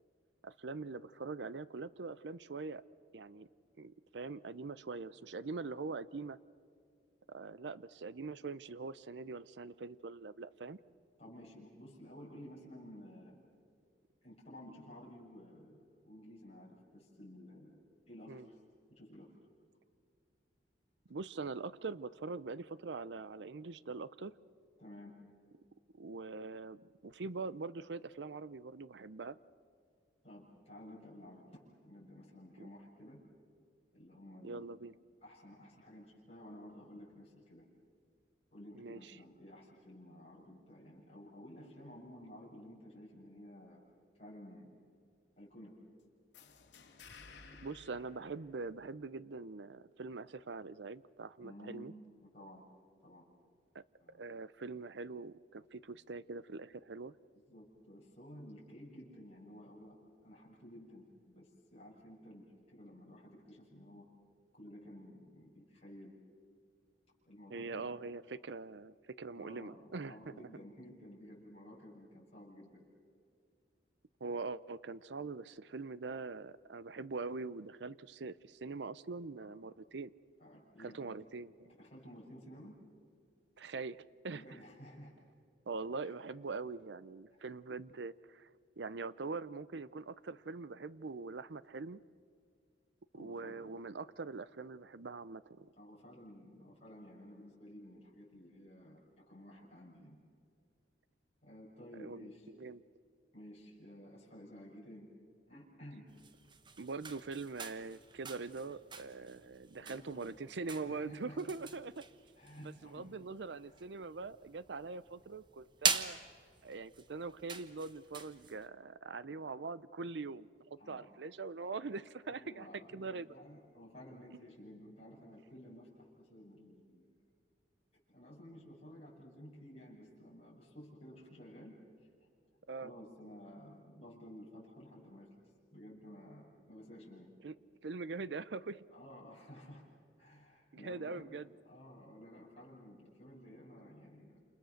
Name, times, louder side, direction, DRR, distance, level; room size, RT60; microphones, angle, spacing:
voice 1, 0.4-2.8 3.1-3.5 3.8-6.4 7.3-10.8 18.3-18.5 21.1-24.3 25.9-29.4 32.6-32.7 34.4-34.9 38.7-39.1 47.6-51.9 53.7-57.1 67.5-70.1 74.2-80.1 80.8-81.7 83.6-84.6 85.7-88.5 88.8-92.0 93.1-95.7 102.0-102.3 102.5-102.8 106.8-111.9 112.6-116.2 116.6-122.7 122.9-123.3 132.7-132.9 137.4-137.5 137.8-138.8 140.7-141.5, right 4 dB, 75° right, 17 dB, 0.6 m, -43 dB
voice 2, 11.2-13.4 14.2-17.8 18.1-18.6 18.9-19.3 24.8-25.2 30.2-31.4 31.8-33.2 33.9-34.6 35.2-37.6 38.5-43.8 44.2-44.7 45.4-45.7 51.4-51.9 52.3-52.6 53.0-53.2 54.0-54.2 57.3-59.9 60.2-64.0 64.5-66.1 67.2-67.9 69.3-72.8 79.4-79.6 80.4-81.1 81.8-82.7 84.3-85.1 86.0-86.1 93.1-93.7 95.8-100.2 101.4-102.5 103.3-105.1 105.5-106.1 109.8-110.4 110.6-111.6 112.3-113.1 113.6-113.8 120.8-121.1 122.3-127.1 128.1-132.1 132.8-135.3 135.7-137.3 138.9-139.8 140.2-144.4, equal, 35° left, -5 dB, 6.8 m, -54 dB
beach door close, 46.3-49.1, left 4 dB, 80° left, 2.7 m, -56 dB
sound 1, 106.1-118.7, right 5 dB, 25° right, 1.2 m, -43 dB
29.0 x 28.5 x 6.5 m, 2.3 s
head